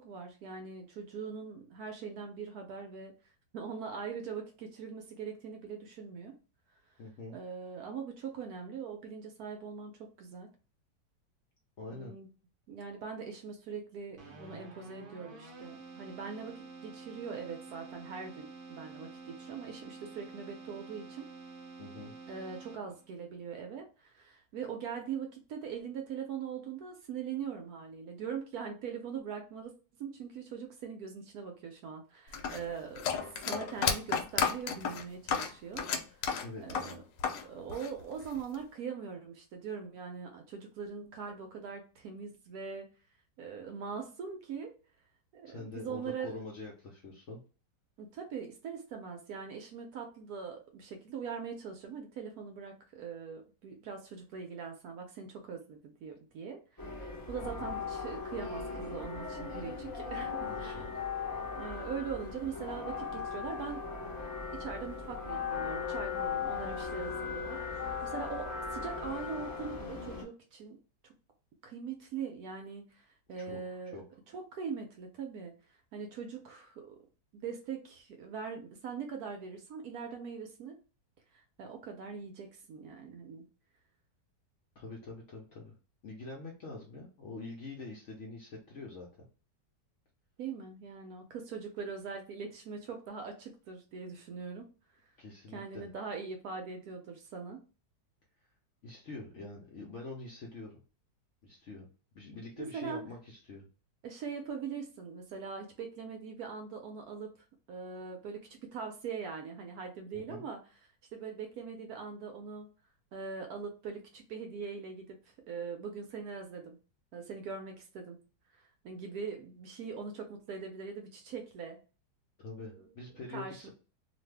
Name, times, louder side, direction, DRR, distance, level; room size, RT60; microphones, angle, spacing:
voice 1, 0.0-3.1 3.5-6.3 7.3-10.5 11.9-12.3 12.7-21.3 22.3-29.7 30.0-37.0 37.4-42.9 43.4-44.7 45.3-46.4 48.0-60.8 61.6-63.8 64.5-70.8 71.6-74.0 74.3-75.5 75.9-77.0 77.3-80.8 81.3-83.5 90.4-94.7 95.5-97.6 102.6-103.0 104.0-107.3 107.7-110.6 111.1-112.7 113.1-115.2 115.5-116.8 117.1-118.2 118.5-121.8 122.6-122.9 123.3-123.7, right 6 dB, 70° right, 4 dB, 0.9 m, -42 dB
voice 2, 7.0-7.4 11.8-12.1 21.8-22.1 36.4-37.0 45.5-47.4 57.4-57.7 60.5-61.0 73.4-74.0 84.8-85.8 86.0-89.3 95.2-95.9 98.8-100.8 101.4-101.9 102.1-103.6 110.1-110.4 122.4-123.7, left 3 dB, 60° left, -1 dB, 0.7 m, -45 dB
Keyboard (musical), 14.2-23.1, right 4 dB, 55° right, 0.6 m, -49 dB
sound 1, 32.3-37.4 37.7-38.5, left 6 dB, 80° left, 1.2 m, -32 dB
sound 2, 56.8-70.2, left 5 dB, 25° left, 0.4 m, -38 dB
2.7 x 2.5 x 3.3 m, 0.35 s
omnidirectional pair, 1.9 m